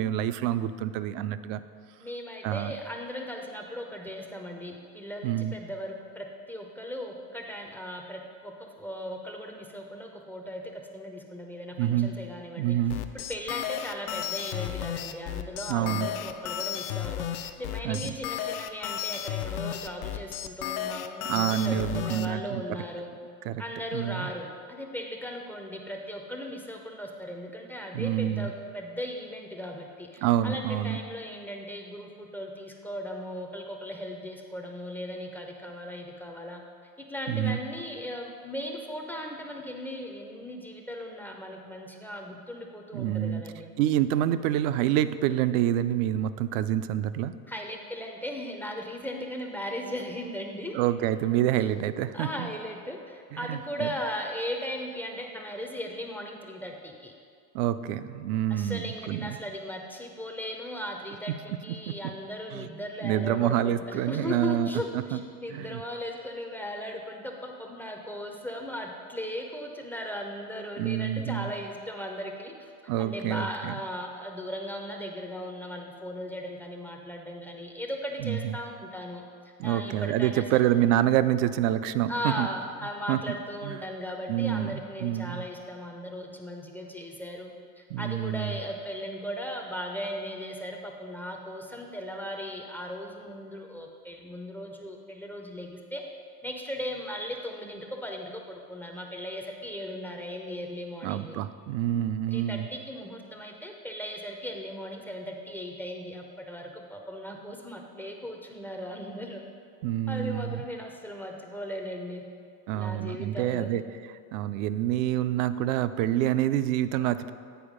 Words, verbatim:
Life long గుర్తుంటది అన్నట్టుగా. మేమైతే ఆహ్, అందరం కలిసినప్పుడు ఒకటి జేస్తామండి. పిల్లల నుంచి హ్మ్. పెద్ద వరకు ప్రతి ఒక్కళ్ళు ఒక్క టైం ఆహ్, ప్రత్ ఒక్క ఫ్ ఆహ్, ఒక్కళ్ళు గూడా మిస్ అవ్వకుండా ఒక ఫోటో అయితే ఖచ్చితంగా తీసుకుంటాం. ఏదైనా హుహు. ఫంక్షన్సే గానివ్వండి. హుహు. ఇప్పుడు పెళ్ళంటే చాలా పెద్ద ఈవెంట్ గదండీ. అందులో అవును. అందరూ ఒక్కళ్ళు గూడా మిస్ అవ్వరు. రిమైనింగ్ అది. చిన్న చిన్నవి అంటే ఎక్కడెక్కడో జాబులు చేసుకుంటూ ఉన్నాము. ఆ! ఇంకా అన్నీ చదువుకునే వాళ్ళు వదులుకున్నట్టు కరెక్ట్. ఉన్నారు. కరెక్ట్. అందరూ హ్మ్. రారు. అదే పెళ్ళికనుకోండి ప్రతి ఒక్కళ్ళు మిస్ అవ్వకుండా వస్తారు. ఎందుకంటే అదే పెద్ద హ్మ్. పెద్ద ఈవెంట్ గాబట్టి. అవును. అలాంటి అవును. టైంలో ఏంటంటే గ్రూప్ ఫోటోలు తీసుకోవడము, ఒకళ్ళకొకళ్ళు హెల్ప్ జేసుకోవడము, లేదా నీకది కావాలా, ఇది కావాలా, హుహు. ఇట్లాంటివన్నీ ఆహ్, మెయిన్ ఫోటో అంటే మనకెన్ని ఎన్ని జీవితాలున్నా మనకి మంచిగా గుర్తుండిపోతూ ఉంటది హ్మ్. గదండీ! ఈ ఇంతమంది పెళ్ళిలో హైలైట్ పెళ్ళంటే ఏదండి మీది మొత్తం కజిన్స్ అందరిలో? హైలైట్ పెళ్ళంటే నాది రీసెంట్‌గానే మ్యారేజ్ జరిగిందండి. ఓకే. అయితే మీదే హైలైట్ అయితే. ఆ! హైలైట్. అది కూడా ఏ టైంకి అంటే నా మ్యారేజ్ ఎర్లీ మార్నింగ్ 3:30కి. ఓకే. హ్మ్. అస్సలింక కొన్ నేనసలది మర్చిపోలేను. ఆ 3:30కి అందరూ నిద్రలో నిద్ర ఎలాగొడుకుంటా మొహాలేసుకొని ఆ! నిద్ర మాలేసుకొని వేలాడుకుంటూ పాపం నా కోసం అట్లే కూర్చున్నారు అందరూ. నేనంటే హ్మ్. చాలా ఇష్టం అందరికి. అంటే ఓకే. బా ఓకే. ఆహ్, దూరంగా ఉన్న, దగ్గరగా ఉన్న వాళ్ళకి ఫోనులు చేయడం కానీ, మాట్లాడడం గానీ, ఏదో ఒకటి హుహు. చేస్తా ఉంటాను. ఆహ్, ఓకే. అదే ఎప్పటికైనా చెప్పారు సరే. గదా! మీ నాన్నగారి నుంచొచ్చిన లక్షణం. ఆ! ఆ! మాట్లాడుతూ ఉంటాను గాబట్టి, హ్మ్. అందరికి నేను హ్మ్. చాలా ఇష్టం. అందరూ వచ్చి మంచిగా చేశారు. అది గూడా హ్మ్. ఆహ్, పెళ్ళిని కూడా బాగా ఎంజాయ్ జేశారు. పాపం నా కోసం తెల్లవారి ఆ రోజు ముందు ఆహ్, పెళ్ ముందు రోజు పెళ్లి రోజు లెగిస్తే, నెక్స్ట్ డే మళ్ళీ తొమ్మిదికో, పదికో పడుకున్నారు. మా పెళ్లయ్యేసరికి ఏడున్నర అయింది ఎర్లీ మార్నింగ్. అబ్బా! హ్మ్. హ్మ్. 3:30కి ముహూర్తం అయితే పెళ్లయ్యేసరికి ఎర్లీ మార్నింగ్ ఏడున్నర, ఎనిమిది అయింది. అప్పటి వరకు పాపం నా కోసం అట్లే కూర్చున్నారు అందరూ. అది హ్మ్. మాత్రం నేనస్సలు మర్చిపోలేనండి. నా అవును. అంటే జీవితంలో. అదే. అవును. ఎన్ని ఉన్నా కూడా పెళ్లి అనేది జీవితంలో అతి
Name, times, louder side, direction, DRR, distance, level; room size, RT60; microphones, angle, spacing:
voice 1, 0.0-1.6 2.4-2.7 5.2-5.5 11.8-12.1 12.6-13.0 15.7-16.1 17.8-18.2 21.2-22.6 23.5-23.6 23.9-24.3 27.9-28.5 30.2-31.0 37.3-37.6 42.9-43.4 43.8-47.3 50.7-52.5 53.3-53.9 57.5-59.4 61.9-62.0 62.5-62.7 63.0-64.7 65.1-65.2 65.5-65.8 70.8-71.5 72.9-73.8 78.2-78.6 79.6-82.5 83.1-83.2 83.6-83.7 84.3-85.4 87.9-88.6 101.0-102.7 109.8-110.6 112.7-113.8 114.3-117.3, right 12 dB, 55° right, 13 dB, 0.5 m, -27 dB
voice 2, 2.0-12.8 13.3-23.1 23.6-36.6 37.1-43.7 47.5-50.7 52.1-57.1 58.5-72.7 73.0-80.5 82.1-87.5 87.8-96.0 96.4-101.4 102.3-109.4 110.1-112.2 112.7-113.7, equal, 5° left, 1 dB, 0.5 m, -37 dB
sound 1, 12.9-22.3, left 11 dB, 70° left, 0.6 m, -33 dB
9.1 x 4.4 x 5.0 m, 2.3 s
hypercardioid pair, 105°, 47 cm